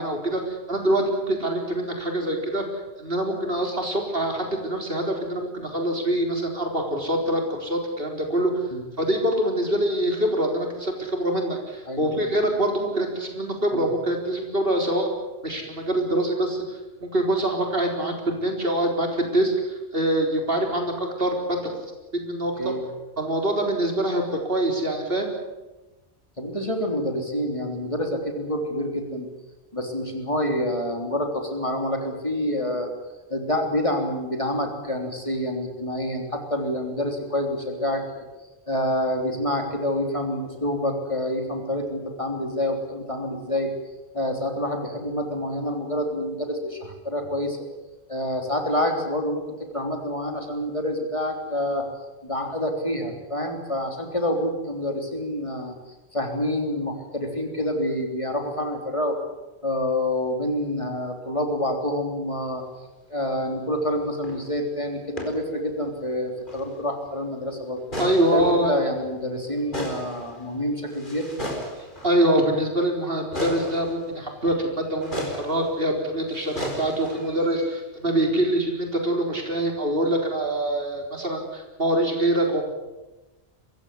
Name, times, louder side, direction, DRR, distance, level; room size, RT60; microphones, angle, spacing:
voice 1, 0.0-2.6 3.0-8.6 9.0-15.1 15.4-21.6 22.1-22.8 23.2-25.3 68.0-68.7 72.0-82.6, right 1 dB, 55° right, 2 dB, 4.3 m, -24 dB
voice 2, 11.9-12.2 13.7-13.8 22.6-22.8 26.4-29.3 29.7-32.9 33.3-38.0 38.7-43.7 44.1-47.6 48.1-51.8 52.2-55.7 56.1-59.2 59.6-62.6 63.1-67.8 68.3-71.3, left 1 dB, 30° left, 3 dB, 3.5 m, -27 dB
sound 1, 64.2-64.6 65.2-65.4 65.7-65.8 66.4-66.8 67.1-67.2 67.4-69.2 69.6-72.7 73.3-77.8, equal, 45° left, 4.7 m, -35 dB
23.0 x 16.0 x 9.9 m, 1.1 s
omnidirectional pair, 1.1 m